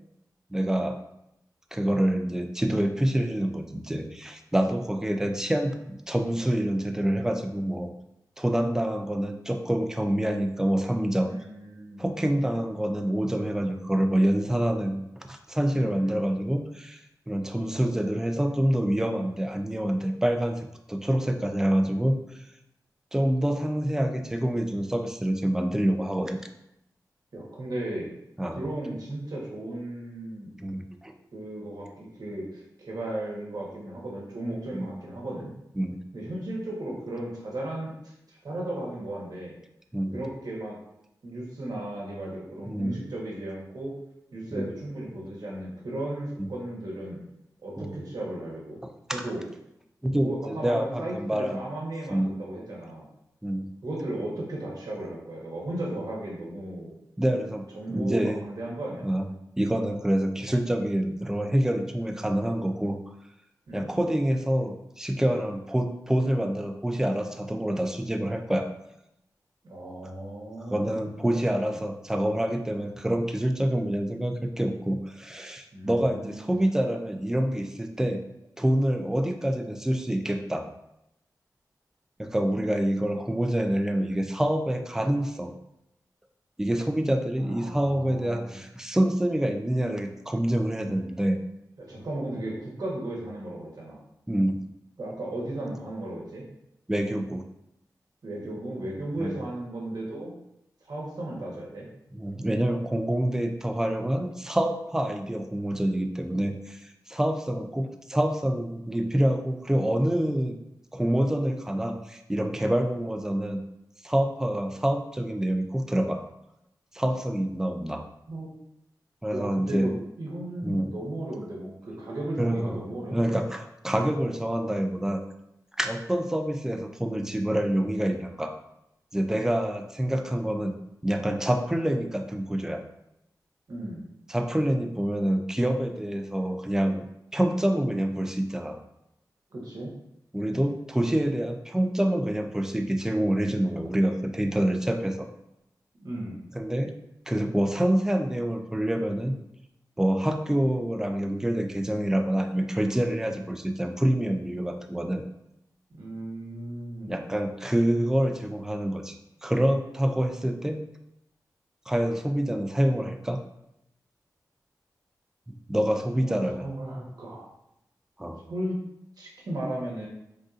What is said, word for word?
내가 그거를 이제 지도에 표시를 해 주는 거지. 이제 나도 거기에 대한 치안 점수 이런 제대로 해가지고 뭐 도난당한 거는 조금 경미하니까 뭐 삼 점, 음. 폭행당한 거는 오 점 해가지고 그거를 뭐 연산하는 산식을 만들어가지고 그런 점수 제대로 해서 좀 더 위험한데 안 위험한데 빨간색부터 초록색까지 해가지고 좀 더 상세하게 제공해주는 서비스를 지금 만들려고 하거든. 야, 근데 아, 그럼 진짜 좋은 음, 그거 같기 그 개발인 것 같기는 하거든. 좋은 목적인 것 같긴 하거든. 음, 근데 현실적으로 그런 자잘한 자잘하다고 하긴 뭐한데 음, 그렇게 막 뉴스나 네 말대로 그런 음, 공식적이지 않고 뉴스에도 음, 충분히 보도되지 않는 그런 음, 사건들은 어떻게 음. 취합을 하려고? 그래도 이게 뭐 이제 아까 내가 말한 방금 사이트들 말한 사만 명이 음, 만든다고 했잖아. 음. 그것들을 어떻게 다 취합을 할 거야? 너가 혼자서 하기엔 너무 네, 그래서 정보가 이제 방대한 거 아니야? 어, 이거는 그래서 기술적으로 해결이 충분히 가능한 거고 그냥 음. 코딩해서 쉽게 말하면 봇, 봇을 만들어 봇이 알아서 자동으로 다 수집을 할 거야. 그거는 아, 봇이 알아서 작업을 하기 때문에 그런 기술적인 문제는 생각할 게 없고 너가 이제 음, 소비자라면 이런 게 있을 때 돈을 어디까지는 쓸 수 있겠다. 약간 우리가 이걸 공모전에 내려면 이게 사업의 가능성, 이게 소비자들이 이 사업에 대한 아, 씀씀이가 있느냐를 검증을 해야 되는데, 야, 잠깐만 근데 그게 국가 그거에서 하는 거라고 했잖아. 음, 그 아까 어디서 하는 거라고 했지? 외교부. 외교부? 외교부에서 음, 하는 건데도 사업성을 따져야 돼? 음, 왜냐하면 공공 데이터 활용한 사업화 아이디어 공모전이기 때문에 사업성은 꼭 사업성이 필요하고 그리고 어느 공모전을 가나 이런 개발 공모전은 사업화가 사업적인 내용이 꼭 들어가. 사업성이 있나 없나. 어, 야, 그래서 근데 이제 이거, 이거는 음, 너무 어려운데, 뭐, 그 가격을 정하기가 그래서 너무 어려운데? 그러니까 가격을 정한다기보다 어떤 서비스에서 돈을 지불할 용의가 있는가. 이제 내가 생각한 거는 약간 잡플래닛 같은 구조야. 음, 잡플래닛 보면은 기업에 대해서 그냥 평점은 그냥 볼 수 있잖아. 그치? 우리도 도시에 대한 평점은 그냥 볼 수 있게 제공을 해주는 거야. 우리가 그 데이터를 취합해서. 음, 근데 그 뭐 상세한 내용을 보려면은 뭐 학교랑 연결된 계정이라거나 아니면 결제를 해야지 볼 수 있잖아. 프리미엄 리뷰 같은 거는. 음, 약간 그걸 제공하는 거지. 그렇다고 했을 때 과연 소비자는 사용을 할까? 너가 소비자라면. 뭐랄까. 어, 솔직히 말하면은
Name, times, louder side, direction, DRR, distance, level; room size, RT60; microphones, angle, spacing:
voice 1, 0.5-1.0 1.7-7.9 8.4-11.3 12.0-17.0 17.3-20.6 20.9-22.2 23.1-26.4 28.4-28.6 30.6-31.1 34.7-34.9 35.8-36.0 39.9-40.2 42.7-42.9 44.5-44.7 47.8-48.0 48.8-49.2 50.0-51.6 52.1-52.3 53.4-53.7 57.2-58.4 59.0-59.2 59.6-63.0 63.7-68.7 70.0-70.1 70.7-78.2 78.6-80.7 82.2-85.5 86.6-91.4 94.3-94.6 96.9-97.4 99.2-99.4 102.1-110.5 110.9-113.6 114.0-116.2 116.9-118.0 119.2-119.9 120.6-120.9 122.4-122.8 123.1-125.2 125.8-128.5 129.1-130.8 131.0-132.8 134.3-138.8 140.3-145.3 146.5-146.9 147.3-149.4 150.0-155.2 157.1-159.2 159.4-160.8 161.9-163.4 165.5-166.7 168.2-168.4, right 1 dB, 5° right, 5 dB, 0.4 m, -26 dB
voice 2, 11.2-12.0 15.7-16.3 27.3-28.1 28.5-30.5 31.3-35.5 36.1-39.6 40.1-40.8 41.2-44.0 44.3-47.2 47.6-48.8 49.1-49.4 50.1-53.1 53.8-56.9 57.7-59.1 63.7-63.9 69.7-71.8 75.7-76.6 87.4-88.6 91.8-94.0 95.0-96.5 98.2-100.3 100.9-101.9 118.3-118.5 119.3-123.4 133.7-134.0 139.5-139.9 146.0-146.4 155.9-157.2 166.2-167.5 168.5-168.8 169.2-170.1, right 1 dB, 65° right, -3 dB, 1.0 m, -35 dB
3.7 x 2.6 x 2.4 m, 0.83 s
cardioid pair, 60°, 7 cm